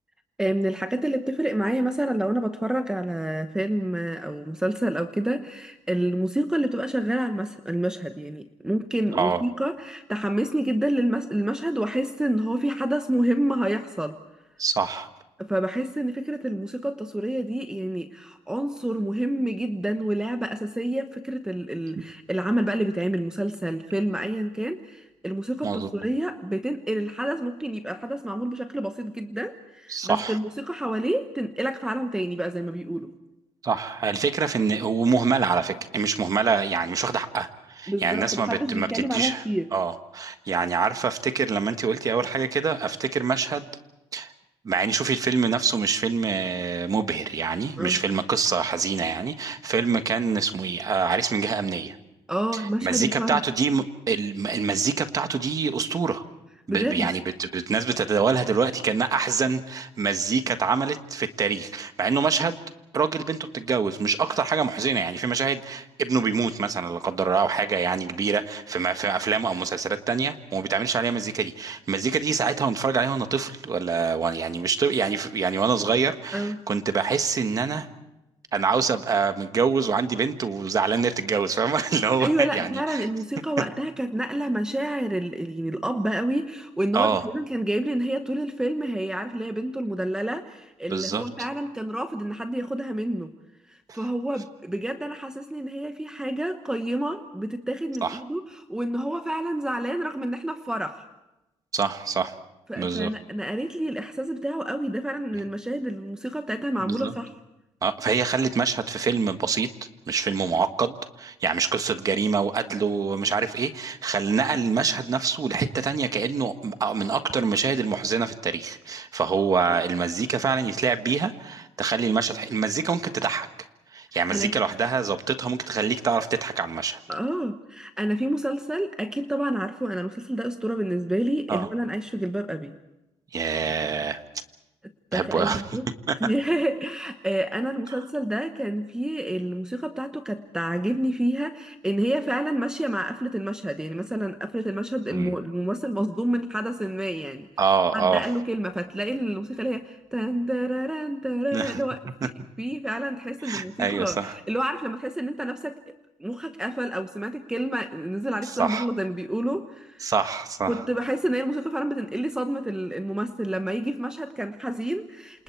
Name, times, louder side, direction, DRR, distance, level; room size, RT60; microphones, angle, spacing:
voice 1, 0.4-14.2 15.4-33.1 37.9-39.7 47.8-48.0 52.3-53.4 56.7-57.2 76.3-76.6 82.2-93.3 93.7-101.0 102.7-107.3 124.3-124.6 127.1-132.7 135.1-135.8 136.2-147.5 147.9-155.8 156.2-160.1 160.7-165.4, right 1 dB, 5° right, 7 dB, 1.0 m, -28 dB
voice 2, 14.6-15.1 25.6-25.9 29.9-30.4 33.6-39.4 39.7-43.7 44.1-44.3 44.6-52.0 52.5-56.2 56.7-62.6 62.9-77.9 78.5-83.1 86.9-87.2 90.9-91.5 93.9-94.0 98.0-98.2 101.7-102.3 102.8-103.1 106.8-107.1 107.8-109.7 110.1-123.5 123.9-127.0 131.5-131.7 133.3-134.2 135.1-135.6 136.1-136.2 145.1-145.3 147.6-148.3 151.5-151.8 152.2-152.3 153.4-154.3 158.6-158.9 160.0-160.7, right 5 dB, 35° right, 9 dB, 1.5 m, -25 dB
28.5 x 27.5 x 4.6 m, 0.94 s
cardioid pair, 165°, 10 cm